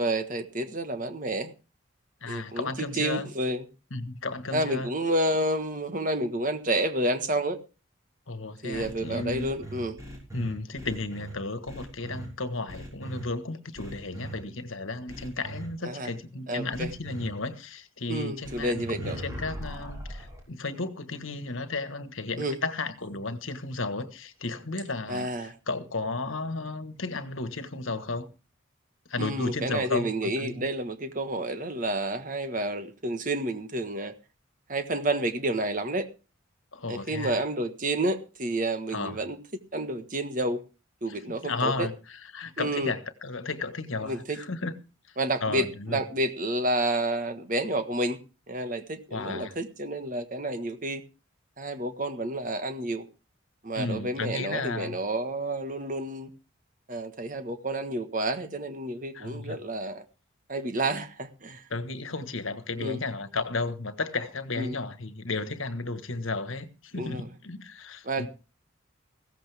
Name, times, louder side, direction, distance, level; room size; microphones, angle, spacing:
voice 1, 0.0-1.5 2.3-3.6 4.5-7.6 8.6-10.0 15.8-16.1 16.5-16.9 18.1-19.2 22.4-22.6 25.1-25.5 29.2-34.1 34.7-36.1 36.9-39.4 39.7-40.6 41.0-41.9 42.6-42.9 44.0-44.4 45.2-48.2 48.5-51.0 51.6-53.0 53.6-56.3 56.9-60.0 60.5-61.7 62.8-63.0 64.5-64.8 66.9-67.2 68.0-68.3, right 1 dB, 40° right, 1.5 m, -30 dB
voice 2, 2.2-3.3 3.9-4.9 8.3-9.5 10.3-28.3 29.1-30.7 36.7-37.4 38.9-39.2 41.1-44.7 45.1-46.0 49.1-49.5 53.7-55.0 59.1-59.6 61.7-68.3, left 3 dB, 80° left, 1.5 m, -34 dB
sound 1, 8.7-11.3 11.7-12.3 12.7-13.2 13.7-14.4 15.1-15.7 16.7-17.3 18.4-20.4, right 1 dB, 15° right, 6.2 m, -39 dB
16.0 x 14.5 x 3.5 m
head